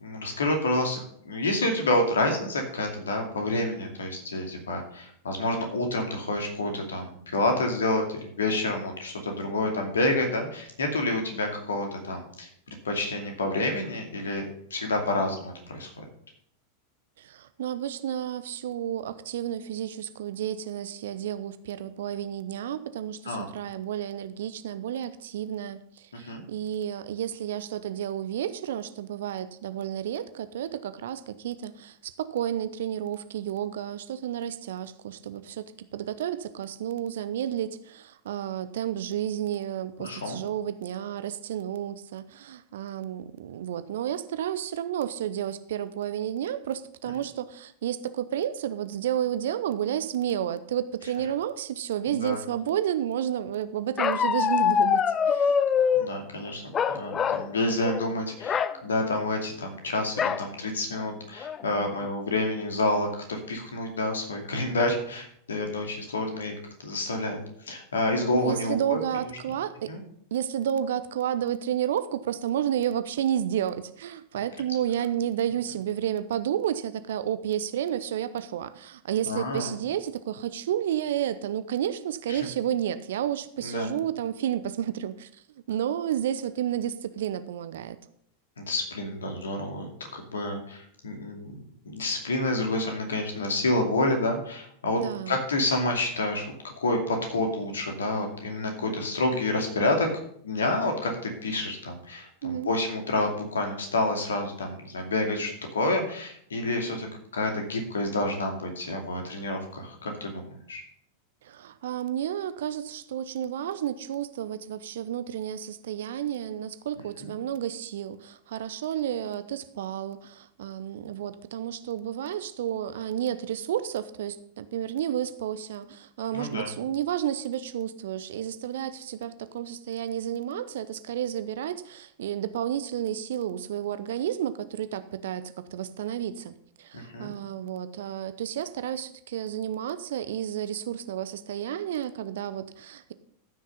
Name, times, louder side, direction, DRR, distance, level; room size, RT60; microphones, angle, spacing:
voice 1, 0.0-12.5 12.8-14.4 14.7-16.0 23.3-23.5 26.3-26.4 40.0-40.4 52.1-52.4 55.9-66.5 66.8-67.4 67.6-69.0 69.9-70.0 79.3-79.8 82.3-82.4 83.6-83.9 88.6-91.5 91.9-96.5 96.8-100.1 100.4-107.1 107.3-110.8 117.2-117.3 126.3-126.8 136.9-137.3, left 2 dB, 70° left, 3 dB, 2.5 m, -28 dB
voice 2, 17.2-55.6 68.3-69.9 70.3-85.3 85.7-88.0 95.0-95.4 102.4-102.7 111.4-143.1, right 10 dB, 60° right, 13 dB, 0.8 m, -31 dB
Bark, 54.0-56.1 56.7-57.5 57.8-58.0 58.4-58.7 60.2-60.5 61.0-61.1 61.4-61.9, left 7 dB, 25° left, 0.5 m, -24 dB
14.0 x 6.3 x 5.5 m, 0.67 s
figure-of-eight pair, 90°, 0 cm